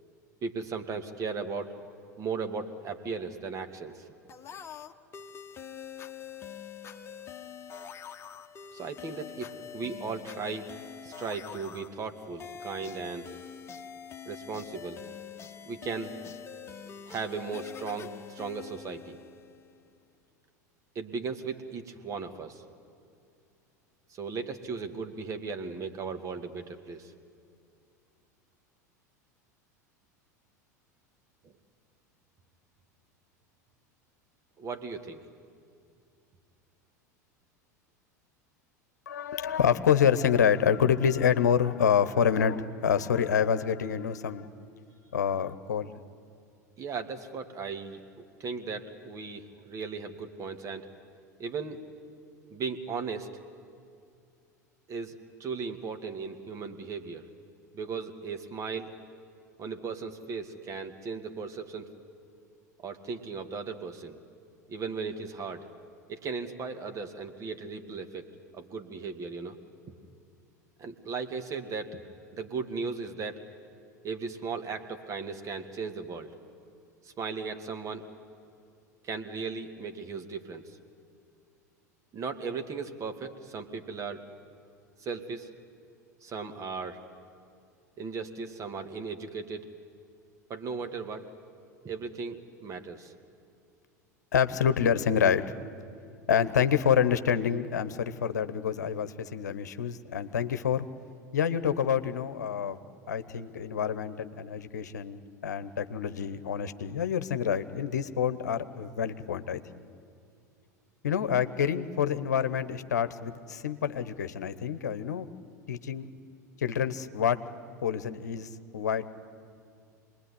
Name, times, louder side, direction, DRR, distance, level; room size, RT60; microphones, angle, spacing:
voice 1, 0.4-1.7 2.2-4.1 8.7-10.7 11.0-13.3 14.3-15.0 15.6-16.2 17.1-19.2 21.0-22.6 24.1-27.1 31.4-31.5 34.6-35.2 46.8-48.0 48.4-50.9 51.4-51.8 52.5-53.3 54.9-57.3 57.7-59.0 59.6-61.9 62.8-64.2 64.7-65.7 66.1-69.6 70.8-72.0 72.3-73.4 74.0-76.3 77.0-78.0 79.0-80.8 82.1-84.2 85.0-85.5 86.2-87.0 88.0-89.6 90.5-91.3 91.8-93.1, right 5 dB, 35° right, 7 dB, 2.2 m, -37 dB
sound 1, 4.3-19.8, left 8 dB, 25° left, 1.4 m, -45 dB
voice 2, 39.1-44.5 45.1-45.9 94.3-95.4 96.3-100.8 101.3-102.8 103.1-109.8 111.0-115.3 115.7-116.1 116.6-117.4 117.8-119.1, left 8 dB, 75° left, 11 dB, 1.0 m, -27 dB
26.5 x 20.5 x 9.9 m, 2.5 s
figure-of-eight pair, 80°, 9 cm